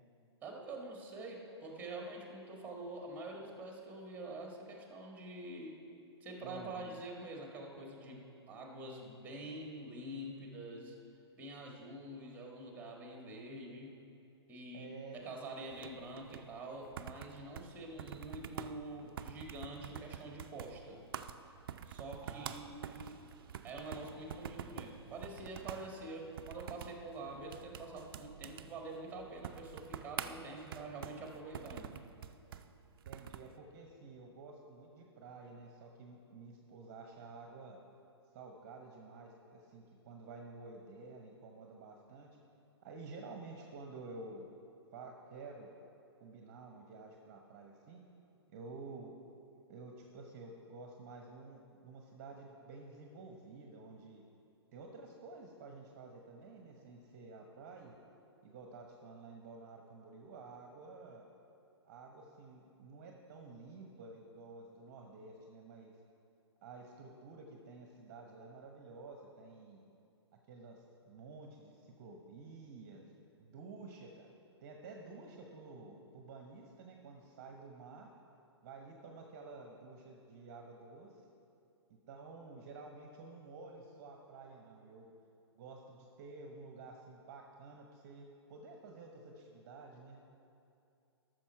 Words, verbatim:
Sabe que eu não sei, porque realmente, como tu falou, a maioria das coisas que eu vi lá, essa questão de ser praia paradisíaca mesmo, aquela coisa de águas bem límpidas, bem azuis, alguns lugares bem verde, e É, daquelas areias bem brancas e tal, mas não ser muito gigante em questão de costa. Só que é um negócio muito bonito mesmo. Parecia, parecia, quando eu passei por lá, mesmo tendo passado por um tempo, valeu muito a pena a pessoa ficar por um tempo para realmente aproveitar. entendi. É porque assim, eu gosto muito de praia, né? Só que minha esposa acha a água salgada demais, assim, que quando vai no olho dela incomoda bastante. Aí geralmente quando eu vá- quero combinar uma viagem pra praia assim, eu, eu tipo assim, eu gosto mais num- numa cidade bem desenvolvida, onde tem outras coisas pra gente fazer também, né? Sem ser a praia. Igual eu tava te falando lá em Balneário Camboriú, a água a água assim não é tão limpa igual as do Nordeste, né? Mas a estrutura que tem a cidade lá é maravilhosa. Tem aquelas montes de ciclovias, ducha, cara. Tem até ducha pro, pro banhista, né? Quando sai do mar, vai ali e toma aquela ducha de água doce. Então, geralmente eu não olho só a praia, não. Eu gosto de ter um lugar assim bacana para você poder fazer outras atividades, né?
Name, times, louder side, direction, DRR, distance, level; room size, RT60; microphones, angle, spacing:
voice 1, 0.4-5.8 6.2-10.9 11.4-14.0 14.5-21.0 21.8-23.2 23.6-32.0, right 2 dB, 10° right, 1 dB, 1.5 m, -46 dB
voice 2, 6.4-7.0 14.7-15.2 22.2-22.7 33.0-37.8 38.3-42.3 42.8-44.5 44.9-45.7 46.2-48.0 48.5-49.1 49.7-54.2 54.7-58.0 58.4-61.3 61.9-65.9 66.6-69.8 70.5-73.0 73.4-74.3 74.6-78.1 78.6-81.2 82.1-85.1 85.5-90.2, right 3 dB, 40° right, 2 dB, 0.9 m, -51 dB
sound 1, 15.7-33.5, right 8 dB, 55° right, 0.5 m, -48 dB
13.0 x 6.4 x 4.5 m, 2.6 s
figure-of-eight pair, 120°, 14 cm